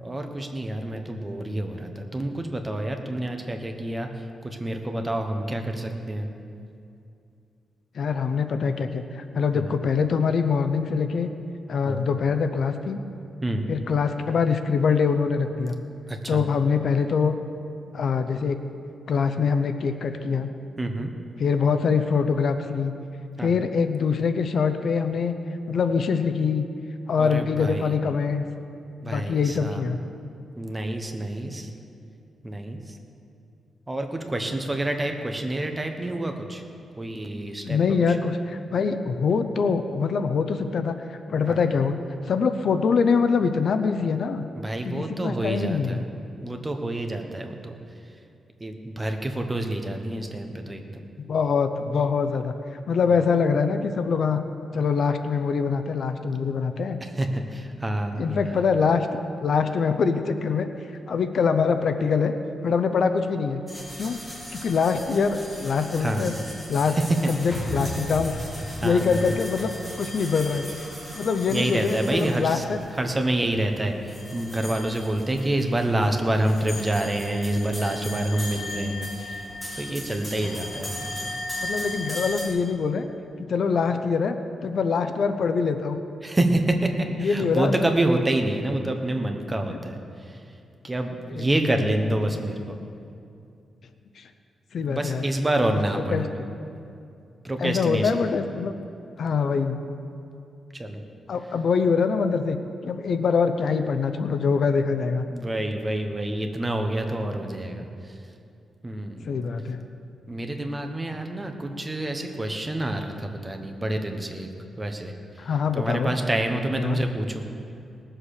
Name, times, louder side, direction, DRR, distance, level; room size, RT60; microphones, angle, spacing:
voice 1, 0.0-4.1 4.4-6.3 9.5-9.7 11.8-12.0 13.4-13.6 16.1-16.4 20.8-21.1 23.4-23.6 27.2-27.9 29.0-29.8 30.6-31.7 32.4-33.0 33.9-36.6 37.0-37.8 41.5-41.6 44.5-46.0 46.4-47.8 48.6-51.1 57.2-58.7 66.0-66.3 67.2-67.3 68.8-69.2 71.5-72.6 72.9-79.4 79.8-81.4 86.2-90.0 90.3-90.4 90.8-92.8 94.9-96.3 97.4-98.1 100.7-101.0 105.3-107.9 108.8-109.2 110.3-114.5 114.8-115.1 115.7-117.5, right 1 dB, 15° right, 4 dB, 1.1 m, -27 dB
voice 2, 7.9-11.3 11.7-13.0 13.7-15.8 16.3-17.3 17.9-18.6 19.1-20.5 21.4-22.9 23.4-25.3 25.7-26.6 27.1-28.4 29.0-30.0 37.6-42.0 42.3-44.4 44.8-46.0 51.3-52.5 52.9-54.4 54.7-57.0 58.2-59.1 59.4-60.7 61.1-62.3 62.6-63.6 64.0-64.2 64.5-66.3 66.7-67.0 67.3-68.4 68.8-69.7 70.0-70.7 71.2-72.8 81.6-83.1 83.4-84.3 84.6-86.0 87.1-87.8 91.3-91.4 91.8-91.9 94.2-94.3 94.7-95.2 96.1-96.3 97.6-98.7 99.2-99.8 101.3-102.6 102.8-105.3 109.2-109.9 115.4-116.1 116.8-117.0, left 5 dB, 60° left, 9 dB, 0.7 m, -24 dB
sound 1, 63.7-82.5, left 1 dB, 5° left, 2.8 m, -37 dB
18.5 x 7.8 x 6.6 m, 2.5 s
wide cardioid pair, 140°, 0 cm